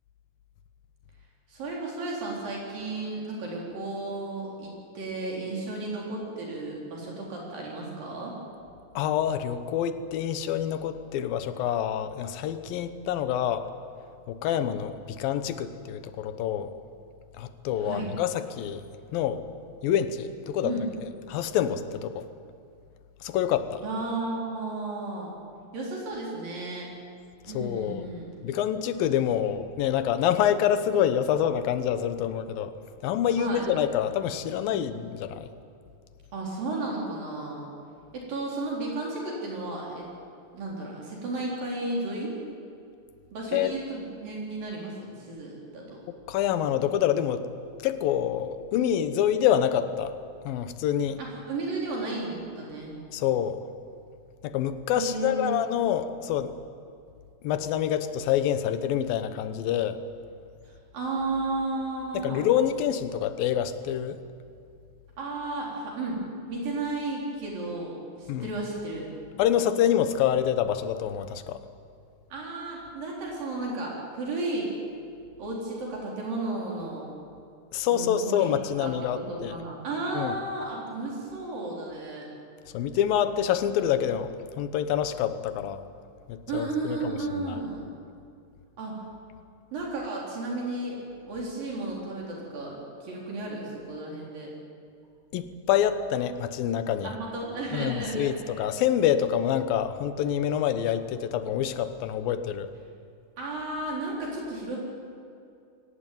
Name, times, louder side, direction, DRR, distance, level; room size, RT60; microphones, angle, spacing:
voice 1, 1.5-8.3 17.8-18.1 20.6-20.9 23.8-25.3 25.7-26.9 27.5-28.3 33.4-33.7 36.3-37.6 38.1-40.0 40.5-42.3 43.3-46.0 51.2-53.0 55.0-55.6 60.7-62.5 65.2-66.2 66.5-69.1 72.3-74.7 75.4-77.0 77.9-78.5 78.8-82.3 86.5-87.8 88.8-89.0 89.7-94.5 97.0-98.7 103.4-104.8, right 2 dB, 75° right, -3 dB, 5.7 m, -33 dB
voice 2, 9.0-13.7 14.3-16.7 17.4-18.9 19.1-19.4 19.8-20.7 21.3-22.3 23.2-23.8 27.5-28.1 28.4-32.7 33.0-35.5 43.5-43.7 46.3-47.5 47.8-50.2 50.4-51.2 53.1-53.6 54.4-56.5 57.4-60.0 62.1-64.2 68.3-68.5 69.4-71.6 77.7-79.6 80.1-80.3 82.7-85.8 86.3-87.6 95.3-97.1 97.7-102.7, left 10 dB, 90° left, 11 dB, 2.8 m, -27 dB
22.5 x 18.0 x 9.3 m, 2.4 s
omnidirectional pair, 4.0 m